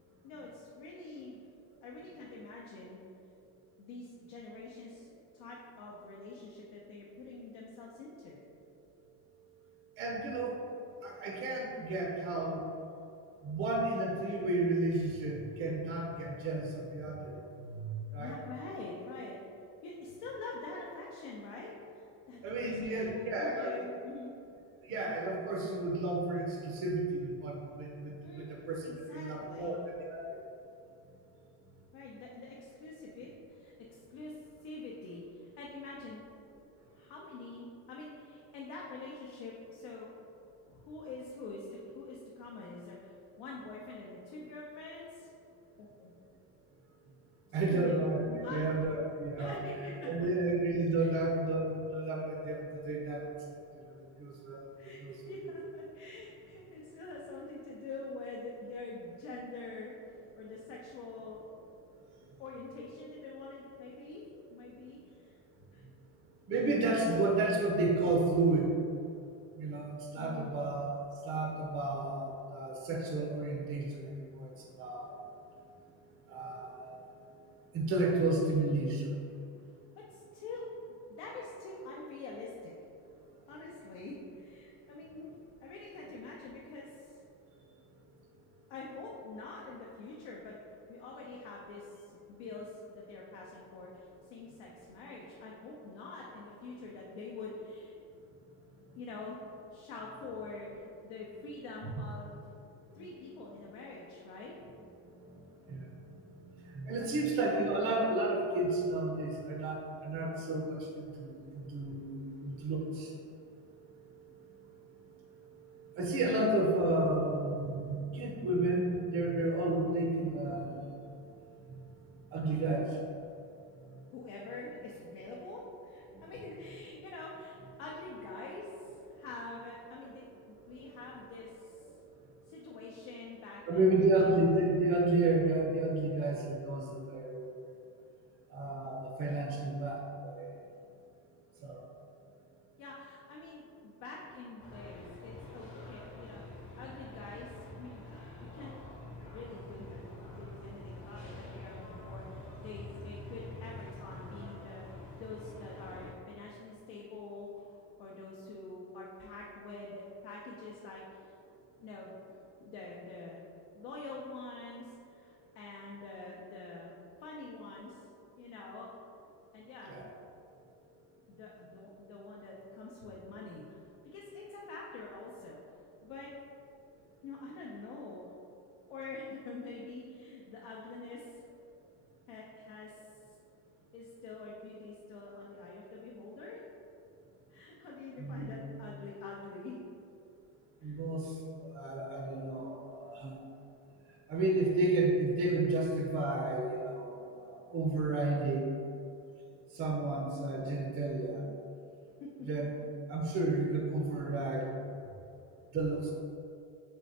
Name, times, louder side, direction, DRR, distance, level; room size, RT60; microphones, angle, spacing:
voice 1, 0.2-1.4 1.8-3.0 3.8-5.1 5.3-8.4 18.2-19.4 19.8-24.3 28.2-29.8 31.9-34.3 34.6-36.2 36.9-40.1 40.7-45.3 45.8-46.1 47.5-47.9 48.3-48.8 49.3-50.1 51.0-51.1 54.8-59.9 60.4-61.4 62.4-65.4 65.7-65.8 66.4-66.7 70.2-70.7 79.9-80.6 81.2-82.8 83.5-85.3 85.6-87.2 88.7-90.6 90.9-97.9 99.0-99.4 99.7-100.7 101.0-104.5 107.0-107.4 124.1-131.9 132.5-134.4 142.8-148.0 148.5-148.7 149.1-150.0 150.4-154.9 155.2-161.3 161.8-162.1 162.6-163.4 163.7-166.9 167.2-168.1 168.4-168.9 169.5-169.9 171.3-173.8 174.0-175.6 176.0-176.3 177.2-178.2 178.9-181.4 182.3-182.9 183.9-186.6 187.5-189.8 190.8-191.0 202.4-202.7 205.0-205.1, left 3 dB, 75° left, -3 dB, 0.7 m, -46 dB
voice 2, 10.0-10.6 11.0-12.6 13.4-18.4 22.4-23.9 24.9-30.4 47.5-49.6 50.1-53.3 54.2-54.7 55.0-55.3 66.5-68.7 69.6-71.0 71.2-74.5 74.8-75.1 76.3-77.0 77.7-79.1 105.1-105.2 105.7-105.9 106.4-113.1 116.0-120.8 122.3-122.9 133.7-137.6 138.5-140.5 141.6-141.8 169.9-170.0 188.2-188.6 190.8-191.3 191.5-193.4 194.3-198.7 199.7-201.5 202.4-202.7 203.1-204.8 205.7-206.1, right 2 dB, 30° right, -1 dB, 0.4 m, -32 dB
sound 1, 144.6-156.1, left 2 dB, 40° left, 1.1 m, -47 dB
3.8 x 3.3 x 4.1 m, 2.5 s
cardioid pair, 170°, 43 cm